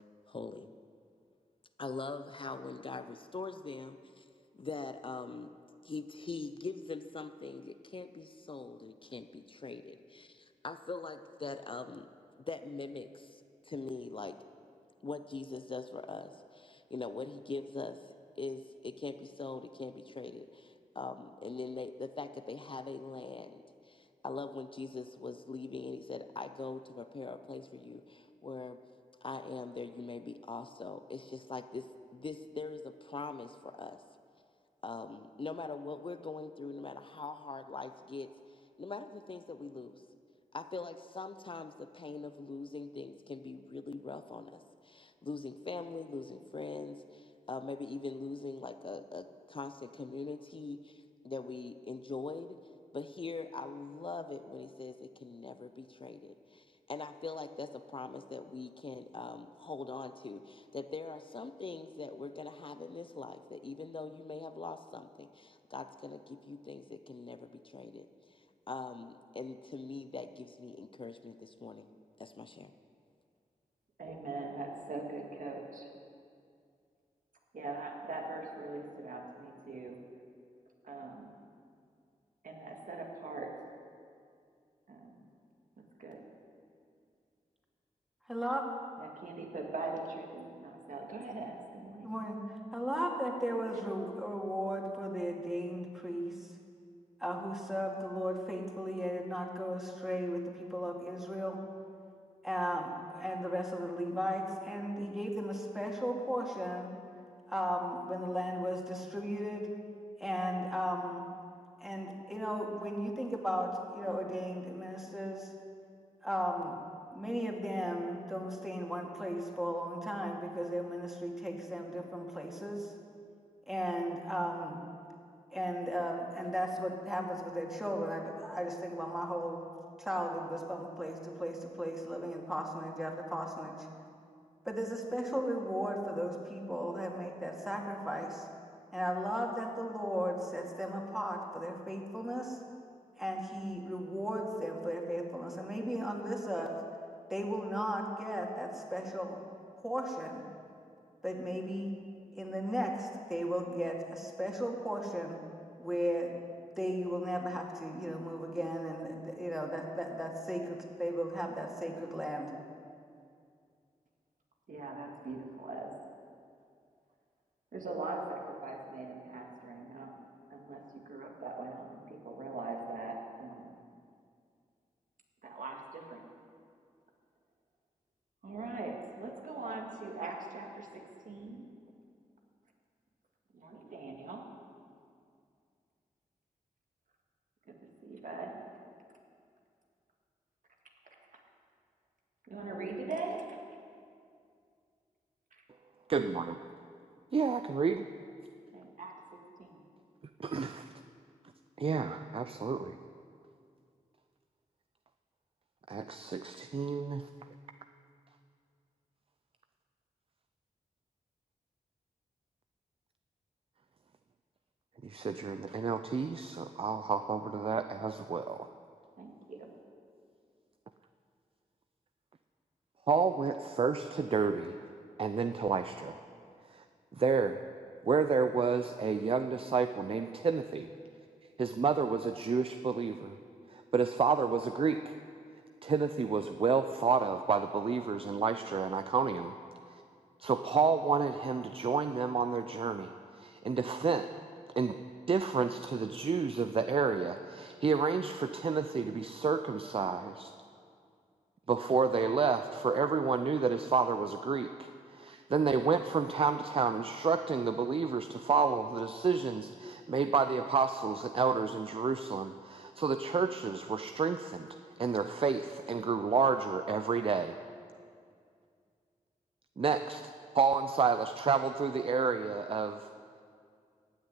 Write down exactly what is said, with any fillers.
holy. I love how when God restores them, that um, he, he gives them something that can't be sold and can't be traded. I feel like that um, that mimics to me like what Jesus does for us. You know, what he gives us is it can't be sold, it can't be traded. Um, and then they, the fact that they have a land. I love when Jesus was leaving and he said, I go to prepare a place for you where I am, there you may be also. It's just like this, this there is a promise for us. Um, no matter what we're going through, no matter how hard life gets, no matter the things that we lose. I feel like sometimes the pain of losing things can be really rough on us. Losing family, losing friends, uh, maybe even losing like a, a constant community that we enjoyed. But here, I love it when he says it can never be traded. And I feel like that's a promise that we can um, hold on to, that there are some things that we're going to have in this life that even though you may have lost something, God's going to give you things that can never be traded. Um, and to me, that gives me encouragement this morning. That's my share. Amen. That's so good, Coach. Yeah, that, that verse really stood out to me too. Um, and that set apart, um, that's good. I love. Yeah, Candy put vital truth. Go ahead. Good morning. I love that there was a reward for the ordained priests uh, who served the Lord faithfully and did not go astray with the people of Israel um, and the rest of the Levites. And he gave them a special portion um, when the land was distributed. And um, and you know, when you think about you know ordained ministers, um, many of them don't stay in one place for a long time because their ministry takes them different places, and um, and uh, and that's what happens with their children. I, I just think about my whole childhood was from place to place to place, living in parsonage after parsonage. But there's a special reward for those people that make that sacrifice, and I love that the Lord sets them apart for their faithfulness, and He rewards them for their faithfulness. And maybe on this earth, they will not get that special portion, but maybe in the next they will get a special portion where they will never have to, you know, move again, and you know that that that sacred, they will have that sacred land. Yeah, that's beautiful. As there's a lot of sacrifice made in pastoring, now, unless you grew up that way. I don't think people realize that um, that life's different. All right, let's go on to Acts chapter sixteen. Good morning, Daniel. Good to see you, bud. You want to read today? Good morning. Yeah, I can read. Okay, Acts sixteen. Yeah, absolutely. Acts sixteen. You said you're in the N L T, so I'll hop over to that as well. Thank you. Paul went first to Derbe and then to Lystra. There, where there was a young disciple named Timothy. His mother was a Jewish believer, but his father was a Greek. Timothy was well thought of by the believers in Lystra and Iconium. So Paul wanted him to join them on their journey. In defense In deference to the Jews of the area, he arranged for Timothy to be circumcised before they left, for everyone knew that his father was a Greek. Then they went from town to town, instructing the believers to follow the decisions made by the apostles and elders in Jerusalem. So the churches were strengthened in their faith and grew larger every day. Next, Paul and Silas traveled through the area of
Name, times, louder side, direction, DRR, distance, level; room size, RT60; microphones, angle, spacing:
voice 1, 0.3-0.7 1.8-4.2 4.5-5.5 5.8-12.1 12.5-14.4 15.0-28.8 29.2-34.0 34.8-40.0 40.5-52.6 52.9-71.9 72.2-72.7, left 3 dB, 40° left, 10 dB, 0.6 m, -43 dB
voice 2, 74.0-75.9 77.5-80.0 80.8-81.3 82.4-83.6 84.9-85.2 86.0-86.2 89.0-92.1 164.7-166.0 167.7-170.1 170.5-173.7 175.4-176.2 178.4-181.7 183.5-184.5 187.7-187.8 188.0-188.6 191.0-191.4 192.5-193.6 195.5-195.6 198.7-199.2 199.6-199.8 219.2-219.7, right 3 dB, 70° right, 1 dB, 1.9 m, -42 dB
voice 3, 88.3-88.6 92.0-96.5 97.2-101.6 102.4-106.9 107.5-109.7 110.2-111.3 111.8-115.5 116.2-116.7 117.1-122.9 123.7-124.8 125.5-129.6 130.0-133.9 134.6-138.5 138.9-142.6 143.2-146.8 147.3-149.4 149.8-150.5 151.2-151.9 152.3-155.4 155.8-156.3 156.8-162.5, equal, 5° right, 0 dB, 2.4 m, -36 dB
voice 4, 196.1-196.6 197.3-198.0 200.4-200.8 201.8-203.0 205.9-207.3 215.0-218.7 223.1-224.8 225.2-226.2 226.7-226.8 227.1-227.6 228.1-230.9 231.6-233.4 233.7-235.1 235.8-239.5 240.4-243.1 243.4-244.3 244.8-245.0 245.3-250.5 251.7-264.7 265.0-267.5 269.8-273.1, right 5 dB, 40° right, 10 dB, 0.5 m, -30 dB
15.5 x 6.5 x 9.7 m, 2.3 s
cardioid pair, 70°, 14 cm